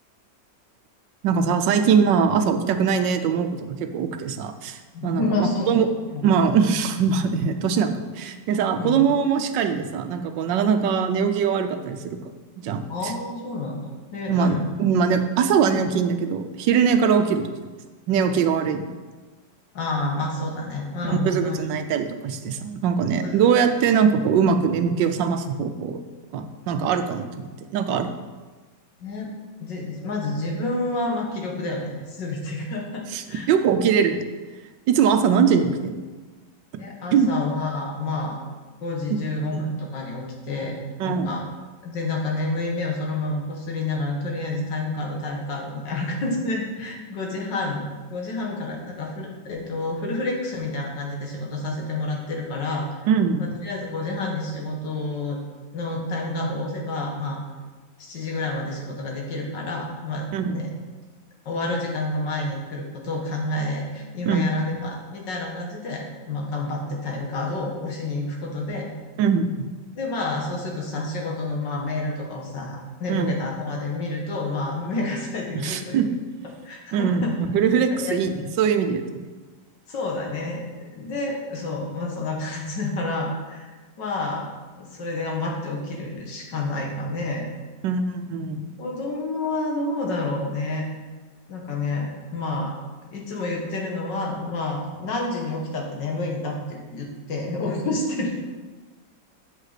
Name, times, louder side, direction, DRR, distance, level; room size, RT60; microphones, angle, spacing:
voice 1, 1.2-5.9 6.2-12.3 12.6-13.1 14.3-17.5 18.1-18.9 21.0-26.0 26.3-28.1 33.1-34.2 34.9-35.9 37.1-37.3 41.0-41.3 53.1-53.6 60.3-60.6 64.2-64.4 69.2-69.6 73.1-73.3 75.6-76.1 76.9-77.3 77.5-79.2 87.8-88.7, right 6 dB, 85° right, 8 dB, 1.4 m, -22 dB
voice 2, 4.9-6.3 8.8-9.0 12.9-14.7 19.7-21.7 23.2-23.3 29.0-29.3 29.6-33.0 33.3-33.5 36.8-38.5 38.8-41.4 41.8-47.8 48.1-53.0 53.4-55.4 55.7-57.4 58.0-60.3 60.5-60.7 61.5-68.9 70.0-76.1 76.6-77.3 77.9-78.2 79.9-80.6 80.9-87.5 88.8-90.9 91.5-92.7 93.1-98.4, left 2 dB, 80° left, 0 dB, 2.1 m, -29 dB
7.9 x 7.5 x 4.1 m, 1.3 s
omnidirectional pair, 1.9 m